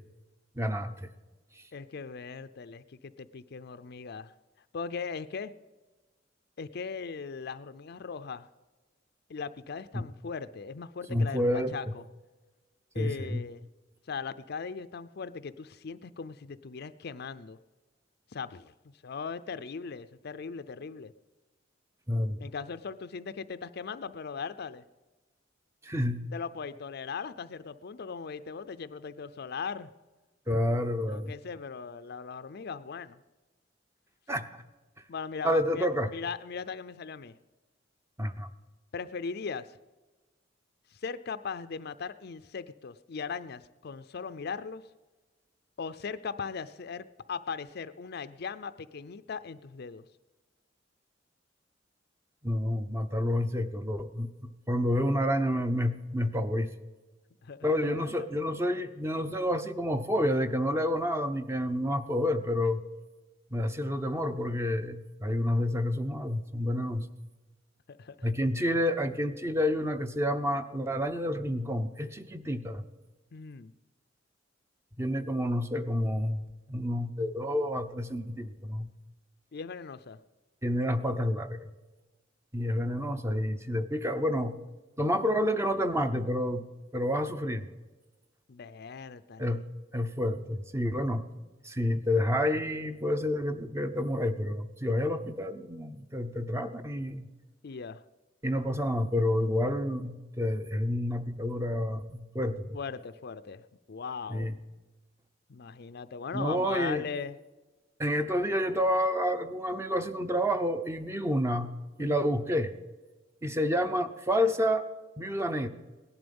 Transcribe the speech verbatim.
ganaste. Es que vértele, es que, que te piquen hormigas. Porque es que, es que las hormigas rojas, la picada es tan fuerte, es más fuerte que Son la de los fuertes. machacos. Sí, sí. Eh, o sea, la picada de ellos es tan fuerte que tú sientes como si te estuvieras quemando. O sea, pf, eso es terrible, eso es terrible, terrible. Claro. En caso del sol, tú sientes que te estás quemando, pero vértale. Te lo puedes tolerar hasta cierto punto, como dijiste vos, te eché protector solar. Claro, Yo qué claro. sé, pero la- las hormigas, bueno. Bueno, mira, Dale, te mira, toca. mira, mira esta que me salió a mí. Ajá. ¿Preferirías ser capaz de matar insectos y arañas con solo mirarlos o ser capaz de hacer aparecer una llama pequeñita en tus dedos? No, no, matar los insectos. lo- cuando veo una araña me, me, me espavorizo. Claro, yo no soy, yo no soy, yo no tengo así como fobia de que no le hago nada ni que no las puedo ver, pero me da cierto temor porque hay unas de esas que son malas, son venenosas. Aquí en Chile, aquí en Chile hay una que se llama la araña del rincón. Es chiquitica, Mm, tiene como, no sé, como unos de dos a tres centímetros, ¿no? y es venenosa. Tiene las patas largas y es venenosa. Y si te pica, bueno, lo más probable es que no te mate, pero, pero vas a sufrir. Es, Vértale. es fuerte. Sí, bueno, si te dejas ahí, puede ser que te, que te mueras, pero si vas al hospital, no, te, te tratan y, Y ya, y no pasa nada, pero igual te- es una picadura fuerte. fuerte, fuerte. Wow. Sí. Imagínate. Bueno, vamos No, a y darle. en estos días yo estaba con un amigo haciendo un trabajo y vi una y la busqué. Y se llama Falsa Viuda Negra.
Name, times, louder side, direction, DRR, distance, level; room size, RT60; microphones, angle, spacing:
voice 1, 0.6-1.1 9.9-10.1 11.1-11.7 13.0-13.4 22.1-22.4 25.8-26.2 30.5-31.3 34.3-34.5 35.4-36.1 38.2-38.5 52.4-54.3 54.7-56.7 57.6-62.8 63.5-67.1 68.2-72.8 75.0-76.4 76.7-78.9 80.6-81.6 82.5-84.6 85.0-86.6 86.9-87.7 89.4-89.6 89.9-91.3 91.6-97.3 98.4-102.8 104.3-104.5 106.3-107.0 108.0-111.7 112.0-112.7 113.4-114.8 115.2-115.7, left 1 dB, 15° right, 9 dB, 0.7 m, -29 dB
voice 2, 1.7-4.3 4.7-5.5 6.6-8.5 9.3-12.1 12.9-13.6 14.1-17.6 18.3-21.1 22.4-24.8 26.3-29.9 31.1-33.2 35.1-37.4 38.9-39.7 40.9-44.9 45.8-50.1 57.4-58.1 67.9-68.3 73.3-73.7 79.5-80.2 88.5-89.7 97.6-98.0 102.7-104.5 105.5-107.4 112.0-112.3, left 5 dB, 60° left, 13 dB, 0.5 m, -39 dB
17.5 x 11.5 x 5.3 m, 1.2 s
head